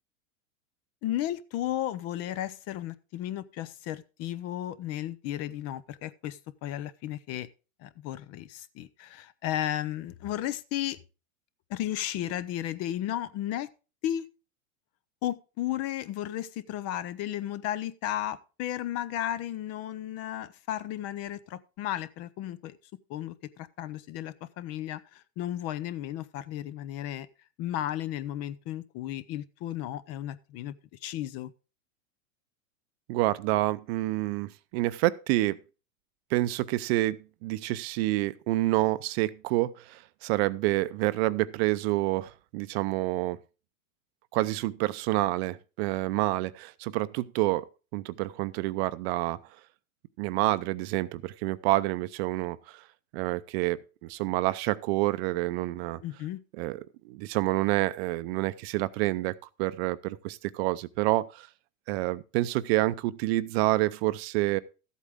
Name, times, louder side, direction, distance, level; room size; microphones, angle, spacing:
voice 1, 1.0-7.5 7.8-11.0 11.7-13.7 14.0-14.2 15.2-22.8 23.1-27.3 27.6-30.8 31.0-31.5 56.0-56.4, left 12 dB, 40° left, 0.7 m, -34 dB
voice 2, 33.1-35.6 36.3-43.4 44.3-47.7 47.9-49.4 50.2-52.8 53.1-56.0 56.6-61.5 61.9-64.6, right 18 dB, 50° right, 0.7 m, -28 dB
13.5 x 8.3 x 3.6 m
supercardioid pair, 130°, 40 cm